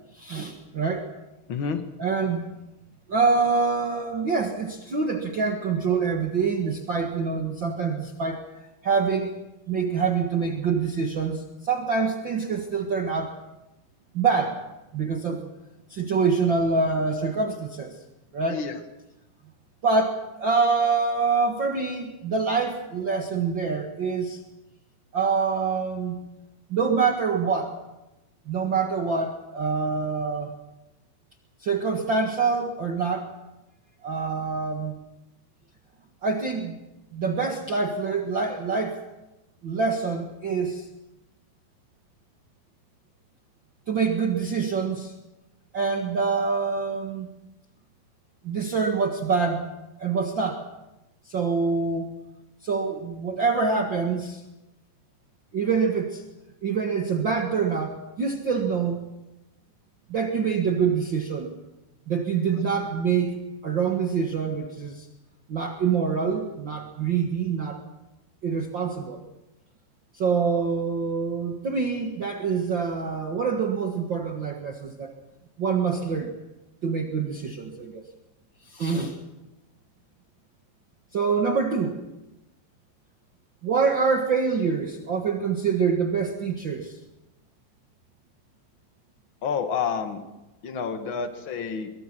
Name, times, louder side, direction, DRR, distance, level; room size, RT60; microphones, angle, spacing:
voice 1, 0.1-1.1 2.0-2.5 3.1-8.4 8.8-9.3 9.7-13.3 14.1-14.6 14.9-15.4 15.9-17.9 18.3-18.6 19.8-24.4 25.1-26.2 26.7-27.7 28.4-30.5 31.6-33.3 34.0-34.9 36.2-36.7 37.1-39.0 39.6-40.8 43.9-45.1 45.7-47.3 48.4-49.7 50.0-50.6 51.2-52.1 52.6-54.4 55.5-56.2 56.6-59.0 60.1-61.6 62.1-65.0 65.5-67.8 68.4-69.2 70.1-75.1 75.6-76.3 76.8-78.0 78.7-79.1 81.1-82.0 83.6-86.9, right 5 dB, 60° right, 3 dB, 1.2 m, -25 dB
voice 2, 1.5-1.8 18.5-18.8 62.5-62.6 78.9-79.1 89.4-90.2 90.6-91.9, left 6 dB, 55° left, 7 dB, 1.3 m, -29 dB
24.0 x 23.0 x 6.2 m, 0.97 s
omnidirectional pair, 5.1 m